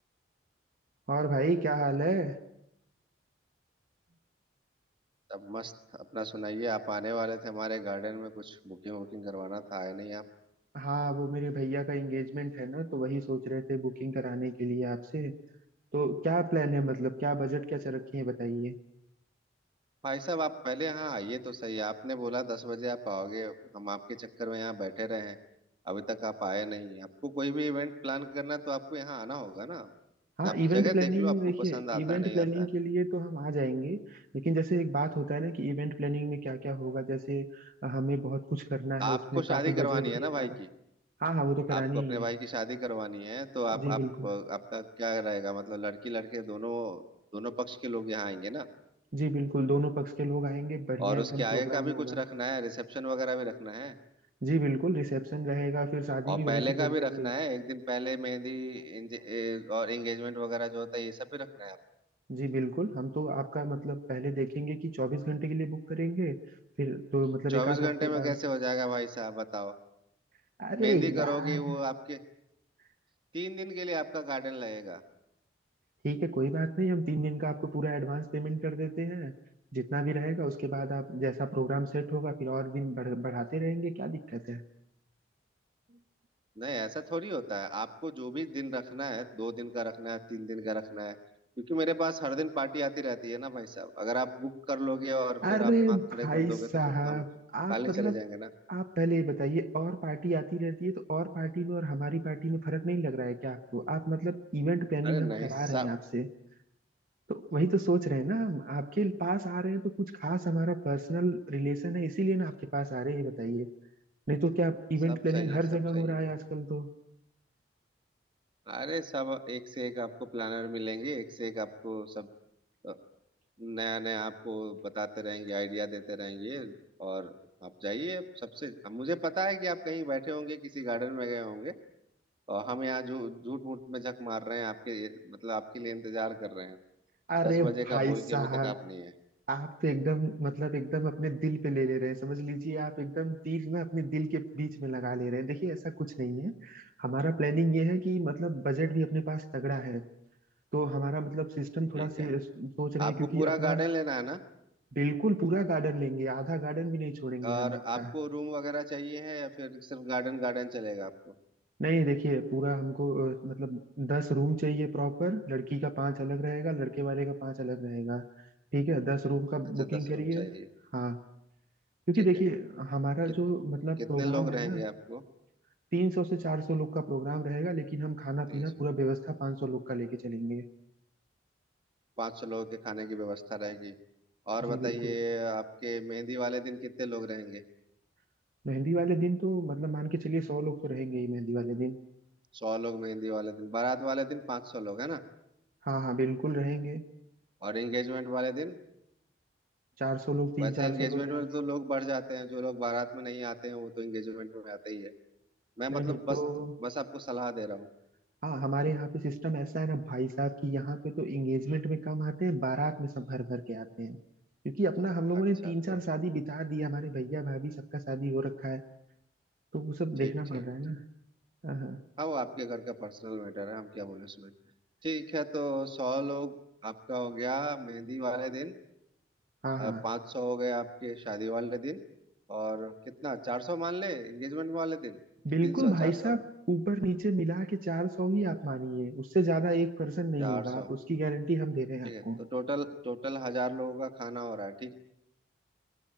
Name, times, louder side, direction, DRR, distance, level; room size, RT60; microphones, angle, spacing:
voice 1, 1.1-2.4 10.7-15.3 15.9-18.8 30.4-40.6 41.2-42.3 43.7-44.3 49.1-52.2 54.4-57.3 62.3-66.4 66.8-68.3 70.6-71.6 76.0-79.3 79.7-84.6 95.4-98.2 98.7-106.3 107.3-113.7 114.3-116.9 137.3-138.8 139.5-150.0 150.7-153.8 154.9-158.1 161.8-168.5 168.7-170.5 170.9-171.2 172.1-174.8 175.9-180.6 184.7-185.2 188.6-192.0 195.8-197.0 200.0-201.5 205.9-206.7 208.4-214.2 214.6-218.8 219.7-221.0 221.6-222.0 229.6-230.0 235.4-242.4, right 2 dB, 50° right, 5 dB, 0.9 m, -31 dB
voice 2, 5.3-10.3 20.0-25.4 25.8-29.9 30.4-32.7 39.0-40.7 41.7-47.0 47.3-48.7 51.0-54.0 56.2-61.8 67.5-69.7 70.7-72.2 73.3-75.0 86.6-91.2 91.6-96.7 97.0-97.2 97.7-98.5 105.0-105.9 115.1-115.6 115.9-116.2 118.7-122.3 122.8-123.0 123.6-126.7 127.0-127.3 127.6-131.7 132.5-136.8 137.4-139.1 151.9-152.3 153.0-154.4 157.4-161.3 169.8-170.7 174.0-175.2 178.5-178.6 182.2-183.9 184.5-187.6 192.5-195.2 197.6-198.8 200.6-205.1 205.8-206.4 206.8-207.9 215.3-216.0 220.2-220.6 222.2-224.5 225.0-226.6 226.8-228.7 229.8-232.0 232.5-232.9 233.2-235.2 235.6-236.4 240.4-240.9 242.0-244.9, right 1 dB, 25° right, 9 dB, 1.3 m, -34 dB
24.0 x 20.5 x 8.9 m, 0.78 s
head